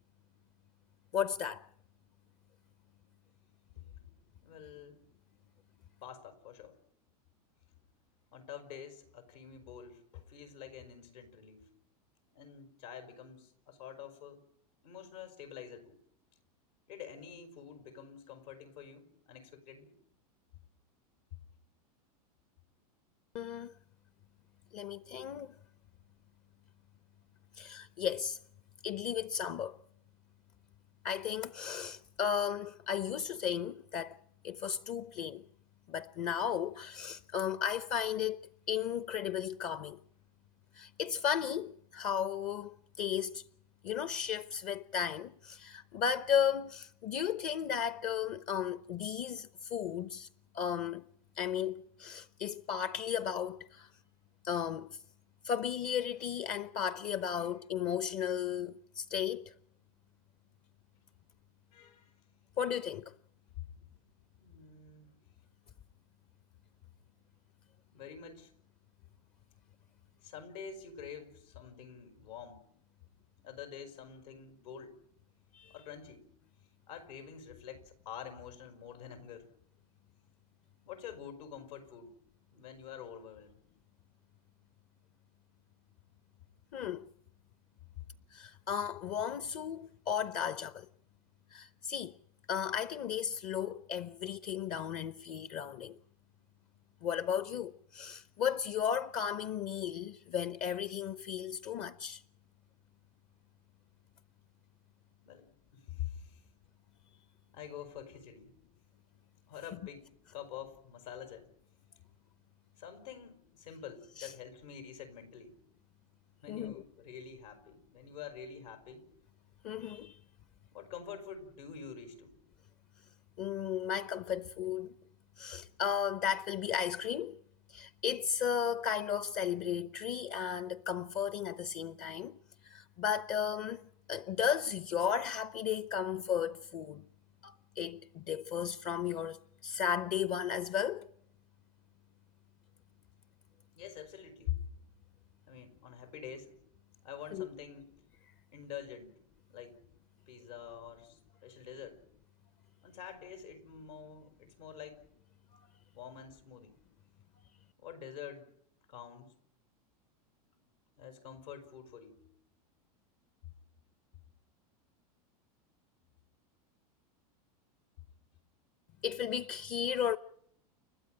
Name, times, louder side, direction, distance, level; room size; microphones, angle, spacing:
voice 1, 1.1-1.7 23.3-23.7 24.7-25.6 27.5-28.4 28.8-29.8 31.0-34.2 34.4-35.5 35.9-38.4 38.7-40.0 40.7-43.4 43.8-50.3 50.5-51.0 51.4-53.9 54.4-55.0 55.4-59.5 62.6-63.1 75.5-75.7 86.7-87.1 88.3-90.9 91.5-92.2 92.5-96.0 97.0-102.2 114.2-114.3 116.5-116.8 119.6-120.2 123.4-124.9 125.4-127.4 127.7-132.4 132.6-137.1 137.4-141.1 147.3-147.5 169.0-170.2, left 8 dB, 40° left, 0.9 m, -35 dB
voice 2, 3.8-4.1 4.4-5.0 6.0-6.8 8.3-11.7 12.3-14.4 14.8-16.0 16.9-20.0 57.4-57.5 61.7-62.1 64.4-65.1 67.9-68.5 70.2-72.7 73.4-75.0 75.7-76.3 76.9-79.5 80.9-82.1 82.5-83.6 105.2-106.4 107.5-108.6 109.5-111.5 112.8-115.6 116.4-119.1 120.7-122.4 143.8-144.6 145.5-146.6 147.0-147.9 148.5-149.1 149.5-149.8 150.3-152.1 152.8-155.1 155.9-156.8 157.8-158.5 158.9-159.3 161.0-162.3, left 8 dB, 80° left, 5.2 m, -47 dB
30.0 x 12.5 x 9.0 m
hypercardioid pair, 120°, 20 cm